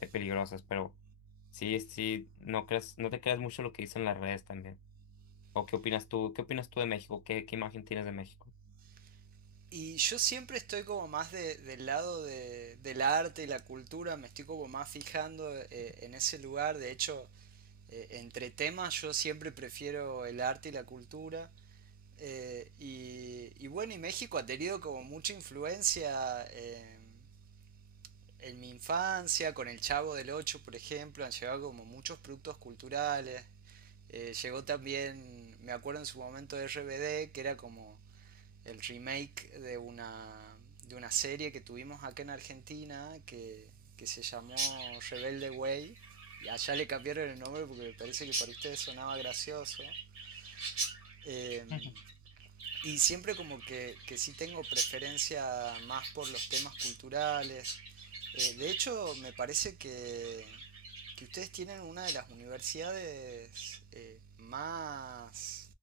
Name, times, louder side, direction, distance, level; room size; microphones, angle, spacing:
voice 1, 0.0-0.9 1.5-4.8 5.5-8.3 51.7-51.9, left 9 dB, 85° left, 0.3 m, -36 dB
voice 2, 9.7-17.3 17.9-21.5 22.2-27.0 28.4-33.4 34.1-37.9 38.7-40.6 40.9-43.6 44.0-45.9 46.4-49.9 51.3-51.9 52.8-57.7 58.4-60.5 61.2-65.6, right 7 dB, 40° right, 0.3 m, -38 dB
Chirp tweet, 44.5-61.7 62.0-62.2 62.5-62.9 63.3-63.8, right 3 dB, 65° right, 1.2 m, -41 dB
2.3 x 2.2 x 3.7 m
head